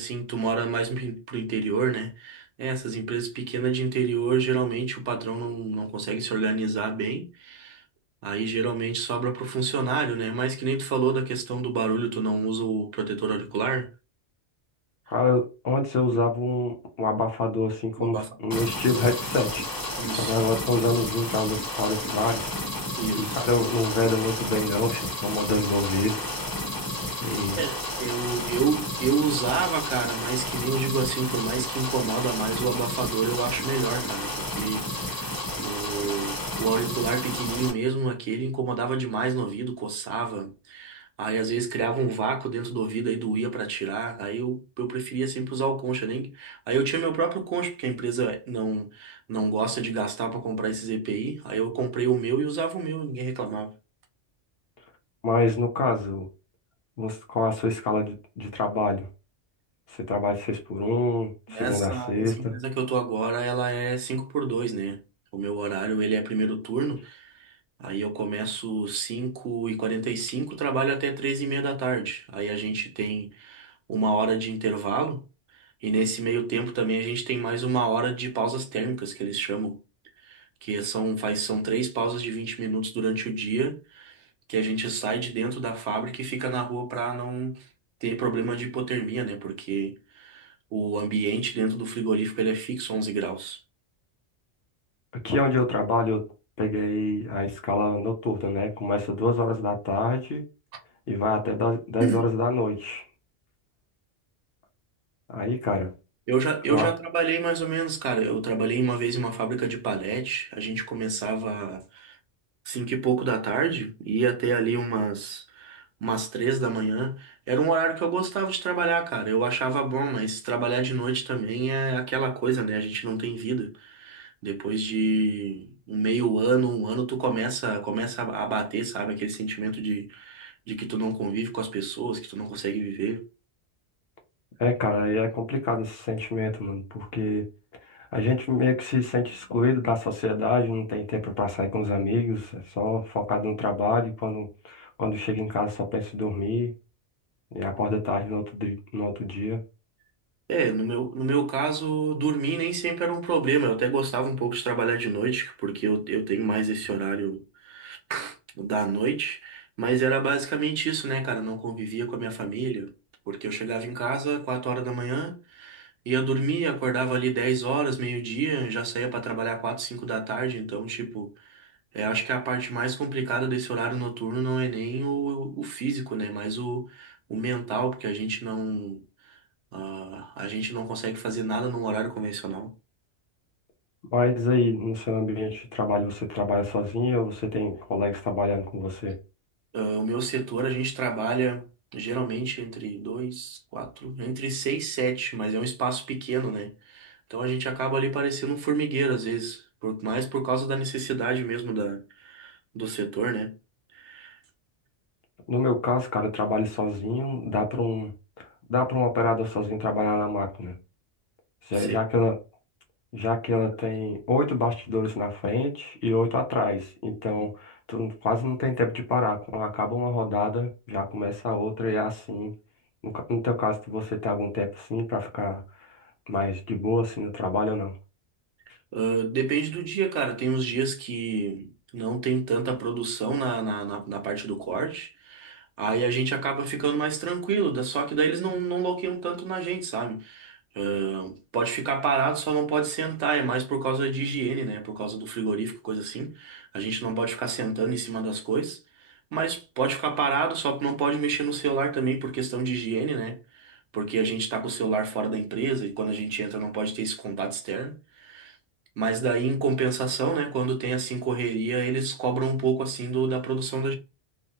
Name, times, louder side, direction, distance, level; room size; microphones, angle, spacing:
voice 1, 0.0-7.8 8.2-13.9 18.0-18.6 20.0-20.3 23.0-23.4 27.5-53.7 61.5-65.0 65.3-67.3 67.8-75.2 75.8-79.8 80.3-84.1 84.5-87.6 88.0-93.6 102.0-102.3 105.8-105.9 106.3-112.2 112.7-133.2 150.5-162.9 163.3-171.7 171.9-179.0 179.7-182.7 189.7-191.6 191.9-203.5 203.9-204.4 211.7-212.0 217.4-217.5 228.9-248.8 249.1-258.0 258.2-258.6 259.0-264.0, right 5 dB, 75° right, 0.9 m, -28 dB
voice 2, 15.1-19.7 20.1-22.6 23.2-26.2 27.2-27.6 55.2-56.3 57.0-59.1 59.9-62.5 95.2-96.3 96.6-100.4 101.1-103.0 105.3-105.9 106.7-106.9 134.6-137.5 137.9-146.7 147.5-149.6 184.1-189.2 205.5-208.1 208.4-210.7 211.6-212.4 213.1-222.5 223.0-225.6 226.3-227.9, left 3 dB, 60° left, 0.8 m, -26 dB
sound 1, 18.5-37.7, left 1 dB, 25° left, 0.6 m, -32 dB
2.5 x 2.4 x 2.7 m
omnidirectional pair, 1.2 m